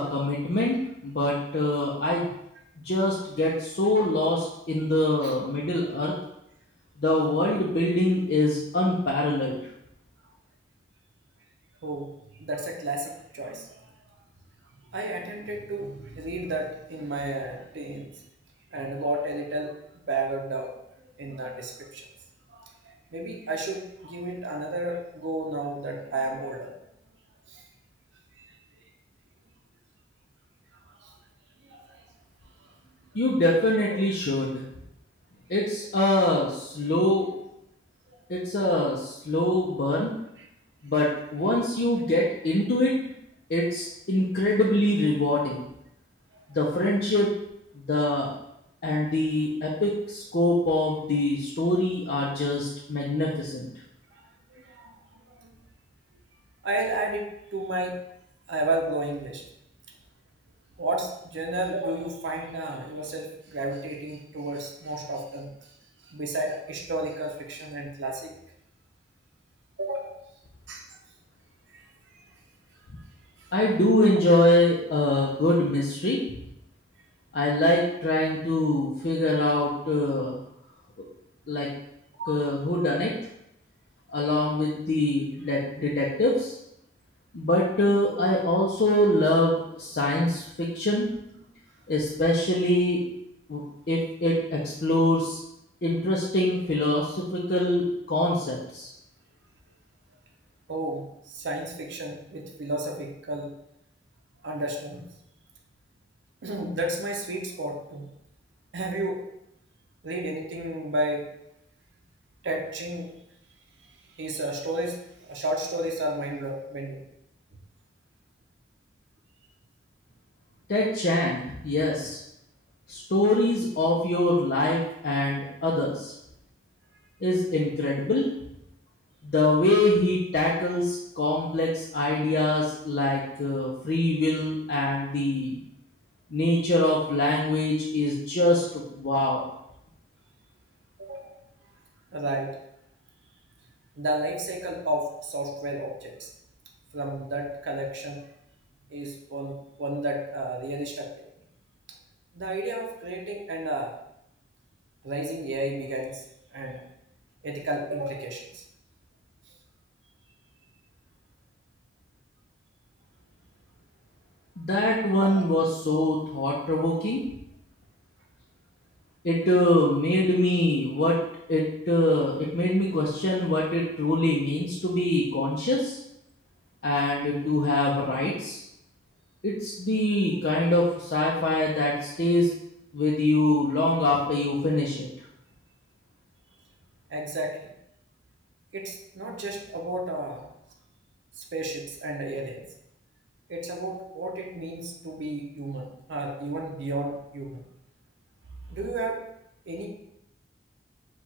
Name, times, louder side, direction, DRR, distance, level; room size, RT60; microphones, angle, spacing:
voice 1, 0.0-2.3 2.8-6.1 7.0-9.6 33.1-34.6 35.5-37.3 38.3-40.1 40.8-42.9 43.5-45.6 46.5-47.3 47.7-48.3 48.8-53.7 73.5-76.2 77.3-80.4 81.5-81.7 82.3-83.1 84.1-86.5 87.3-91.1 91.9-93.0 93.5-93.6 93.9-95.4 95.8-98.9 120.7-122.2 122.9-126.1 127.2-128.3 129.2-135.6 136.3-139.4 164.6-167.2 169.2-171.2 171.5-176.0 176.8-178.6 179.4-182.5 182.9-185.1, left 1 dB, 55° left, -4 dB, 0.5 m, -24 dB
voice 2, 12.4-13.9 14.9-18.1 18.7-19.7 20.0-20.7 21.2-22.1 22.5-22.6 23.1-26.7 27.5-27.6 28.4-28.5 31.0-31.2 31.6-31.8 33.9-34.0 38.1-38.2 40.4-40.5 54.1-54.2 54.5-55.5 56.6-58.0 58.5-59.4 60.8-65.7 66.1-68.3 69.8-70.2 70.7-70.8 71.7-71.8 72.1-72.2 82.2-82.4 100.7-103.5 104.4-105.0 106.4-108.1 108.7-109.2 110.0-111.2 112.4-113.1 114.2-117.0 136.4-136.7 141.0-141.3 142.1-142.5 144.0-146.3 146.9-148.2 148.9-151.1 152.3-154.0 155.0-156.2 156.5-156.8 157.4-158.6 165.2-165.3 187.1-187.7 188.7-190.5 191.4-192.6 193.5-197.6 198.7-199.2 199.7-199.9, right 1 dB, 85° right, 1 dB, 0.6 m, -32 dB
4.5 x 2.4 x 4.1 m, 0.80 s
head